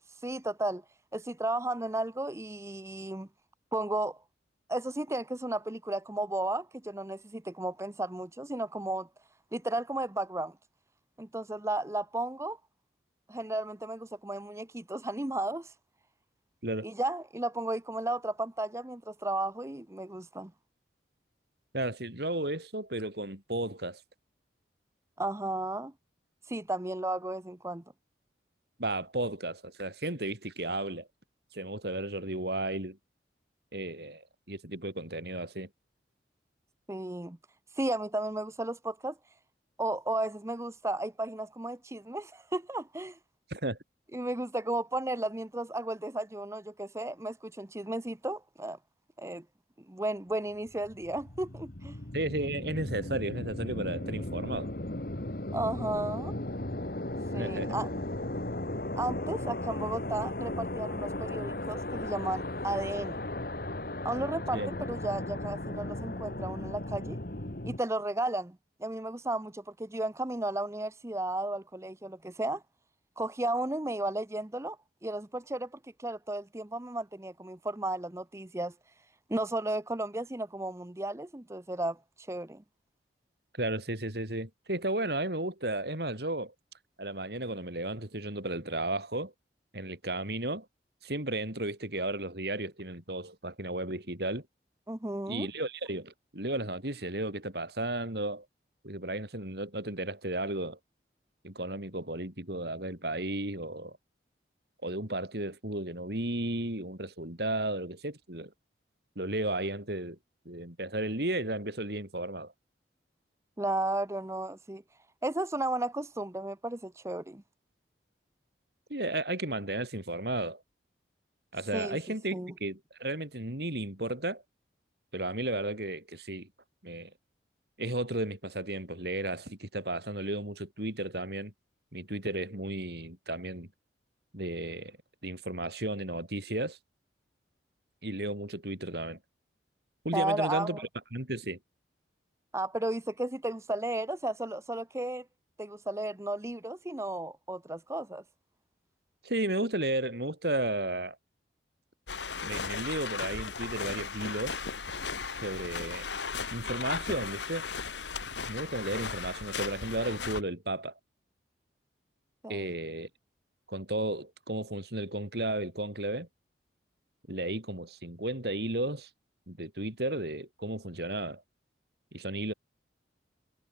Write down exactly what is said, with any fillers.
Sí, total. Estoy trabajando en algo y pongo, eso sí, tiene que ser una película como boba, que yo no necesite como pensar mucho, sino como literal como de background. Entonces la, la pongo, generalmente me gusta como de muñequitos animados Claro. y ya, y la pongo ahí como en la otra pantalla mientras trabajo y me gusta. Claro, sí, yo hago eso, pero con podcast. Ajá. Sí, también lo hago de vez en cuando. Va, podcast, o sea, gente, viste, que habla. O sea, me gusta ver Jordi Wild eh, y ese tipo de contenido así. Sí, sí, a mí también me gustan los podcasts. O, o a veces me gusta, hay páginas como de chismes y me gusta como ponerlas mientras hago el desayuno, yo qué sé, me escucho un chismecito. ah, eh, buen, buen inicio del día. Sí, sí, es necesario, es necesario para estar informado. Ajá, sí. Ah, antes acá en Bogotá repartían unos periódicos que se llaman A D N. Aún los reparten, Sí. pero ya, ya casi no los encuentra uno en la calle y te los regalan. Y a mí me gustaba mucho porque yo iba en camino a la universidad o al colegio, lo que sea, cogía uno y me iba leyéndolo y era súper chévere porque, claro, todo el tiempo me mantenía como informada de las noticias, no solo de Colombia, sino como mundiales, entonces era chévere. Claro, sí, sí, sí, sí. Sí, está bueno, a mí me gusta. Es más, yo a la mañana cuando me levanto estoy yendo para el trabajo, en el camino, siempre entro, viste que ahora los diarios tienen toda su página web digital, y Ujú. leo el diario, leo las noticias, leo qué está pasando, viste, por ahí no sé, no, no te enteraste de algo económico, político de acá del país, o, o de un partido de fútbol que no vi, un resultado, lo que sea, lo, lo leo ahí antes de empezar el día y ya empiezo el día informado. Claro, no, sí. Esa es una buena costumbre, me parece chévere. Sí, hay hay que mantenerse informado. O sea, Sí, hay sí, gente, sí. viste, que realmente ni le importa, pero a mí la verdad que, que sí, me, es otro de mis pasatiempos, leer así qué está pasando. Leo mucho Twitter también. Mi Twitter es muy también de, de información, de noticias, y leo mucho Twitter también. Últimamente Claro, no tanto, ah, pero antes sí. Ah, pero dice que si te gusta leer, o sea, solo, solo que te gusta leer no libros, sino otras cosas. Sí, me gusta leer, me gusta, me, me leo por ahí en Twitter varios hilos sobre información, ¿viste? Me gusta leer información, no sé, por ejemplo, ahora que estuvo lo del Papa. Sí. eh, con todo cómo funciona el conclave, el cónclave, leí como cincuenta hilos de Twitter de cómo funcionaba. Y son hilos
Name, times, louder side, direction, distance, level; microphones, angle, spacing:
voice 1, 0.2-0.8 1.1-3.3 3.7-4.2 4.7-9.1 9.5-10.6 11.2-12.6 13.3-15.7 16.8-20.5 25.2-25.9 26.5-27.8 36.9-37.4 37.8-39.2 39.8-43.2 44.1-48.8 49.2-49.4 49.9-52.0 55.5-56.3 57.3-57.9 59.0-63.2 64.0-67.2 67.7-72.6 73.2-74.8 75.0-75.7 76.0-78.7 79.3-82.6 94.9-95.5 113.6-114.8 115.2-117.4 121.7-122.0 122.3-122.5 140.1-140.8 142.5-145.3 145.6-148.2 162.4-162.7, right 1 dB, 15° right, 0.7 m, -34 dB
voice 2, 21.7-24.0 28.8-31.1 31.5-33.0 33.7-35.7 43.5-43.8 52.1-54.7 57.3-57.8 64.5-64.7 83.6-86.5 87.0-89.3 89.7-90.7 91.0-94.4 95.3-98.5 98.8-100.8 101.4-104.0 104.8-108.5 109.1-110.2 110.4-112.5 118.9-120.6 121.5-124.4 125.1-126.5 126.8-127.1 127.8-131.5 131.9-133.7 134.3-135.0 135.2-136.8 138.0-139.2 140.0-140.8 141.1-141.6 149.2-151.2 152.4-154.6 155.3-156.1 156.5-157.7 158.5-160.9 162.5-163.1 163.7-166.3 167.3-169.1 169.5-171.4 172.1-172.5, right 1 dB, 65° right, 4.8 m, -34 dB
sound 1, 50.7-67.8, left 1 dB, 50° left, 1.9 m, -36 dB
sound 2, 152.1-160.4, left 5 dB, 80° left, 1.7 m, -36 dB
head